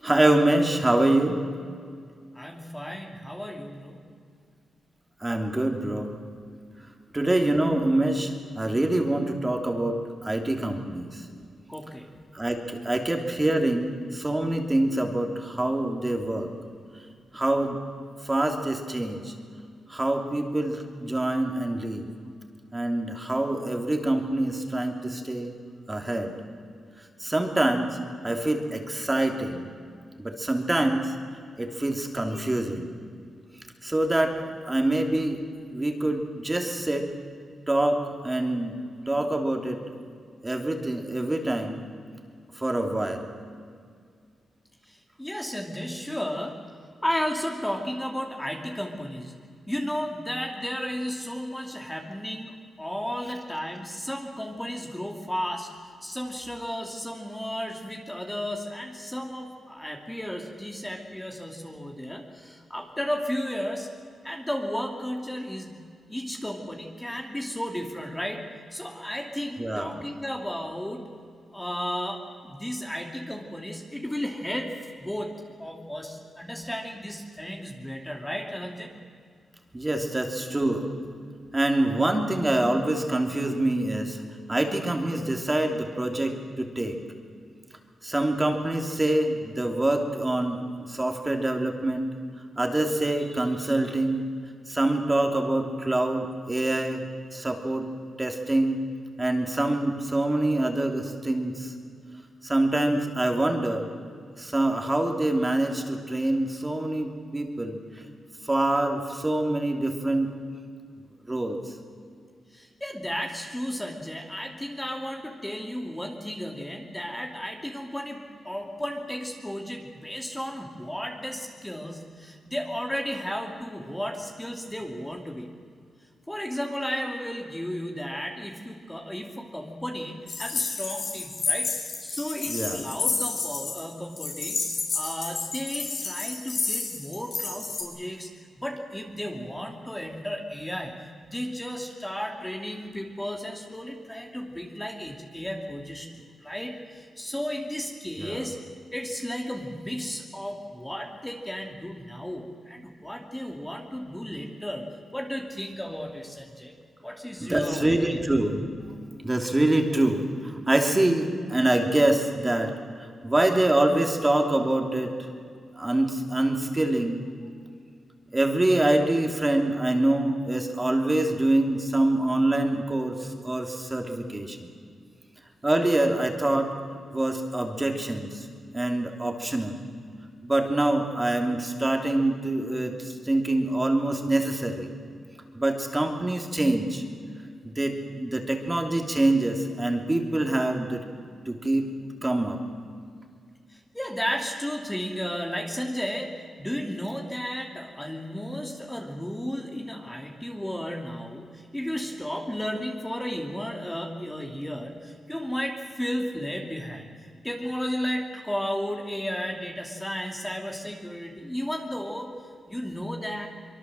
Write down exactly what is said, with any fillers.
Hi Umesh, how are you? I'm fine. How are you, bro? I'm good, bro. Today, you know, Umesh, I really want to talk about I T companies. Okay. I, I kept hearing so many things about how they work, how fast they change, how people join and leave, and how every company is trying to stay ahead. Sometimes I feel exciting, but sometimes it feels confusing. So that I maybe we could just sit, talk, and talk about it everything every time for a while. Yes, Sandesh, sure. I also talking about I T companies. You know that there is so much happening all the time. Some companies grow fast, some struggle, some merge with others, and some of appears disappears also over there. After a few years, and the work culture is each company can be so different, right? So I think Yeah. talking about uh, these I T companies, it will help both of us understanding these things better, right, Ranjan? Yes, that's true. And one thing I always confuse me is I T companies decide the project to take. Some companies say they work on software development, others say consulting, some talk about cloud, A I, support, testing, and some so many other things. Sometimes I wonder so how they manage to train so many people for so many different roles. Yeah, that's true, Sanjay. I think I want to tell you one thing again that I T company often takes project based on what the skills they already have to what skills they want to be. For example, I will give you that if you co- if a company has a strong team, right? So in Yeah. cloud compo- uh, computing, uh, they trying to get more cloud projects. But if they want to enter A I, they just start training people and slowly try to bring like H- A I projects too, right? So in this case, Yeah. it's like a mix of what they can do now and what they want to do later. What do you think about it, Sanjay? What is your That's really opinion? true. That's really true. I see, and I guess that why they always talk about it uns- unskilling. Every I T friend I know is always doing some online course or certification. Earlier, I thought was objections and optional, but now I am starting to it's thinking almost necessary. But companies change, they, the technology changes, and people have the, to keep come up. Yeah, that's true thing. Uh, like Sanjay, do you know that almost a rule in a I T world now, if you stop learning for a year, uh, a year, you might feel left behind. Technology like cloud, A I, data science, cyber security, even though you know that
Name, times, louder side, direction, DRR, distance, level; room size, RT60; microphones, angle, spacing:
voice 1, 0.0-1.4 5.2-6.1 7.1-11.2 12.3-16.5 17.3-17.8 18.2-19.3 19.9-22.1 22.7-25.5 25.9-26.3 27.2-28.0 28.2-29.6 30.2-31.1 31.6-32.9 33.8-35.4 35.7-37.1 37.7-38.8 39.1-39.8 40.4-41.8 42.6-43.3 69.6-69.9 79.7-80.9 81.5-84.2 84.5-87.0 88.0-90.6 90.9-92.1 92.6-94.2 94.7-97.0 97.3-97.9 98.2-98.8 99.2-101.7 102.4-103.9 104.4-108.0 108.5-110.3 111.3-111.6 132.5-132.8 148.2-148.4 157.5-158.6 159.2-162.7 163.2-165.1 165.8-167.2 168.3-174.7 175.6-176.7 177.1-178.5 178.7-179.7 180.4-184.9 185.5-187.0 187.6-191.0 191.5-191.9 192.2-192.6, right 1 dB, 20° right, 3 dB, 3.0 m, -25 dB
voice 2, 2.3-4.1 11.7-12.2 44.9-46.7 47.0-49.4 49.7-63.9 64.2-71.1 71.5-78.9 112.5-125.5 126.3-131.7 132.0-134.6 134.9-138.3 138.6-148.6 148.9-154.9 155.1-156.8 157.0-158.2 193.7-212.4 212.7-213.5, equal, 10° left, 1 dB, 2.4 m, -34 dB
sound 1, 130.3-133.8 134.2-137.8, left 4 dB, 55° left, 5.9 m, -30 dB
24.0 x 23.5 x 7.7 m, 2.1 s
cardioid pair, 95°, 0 cm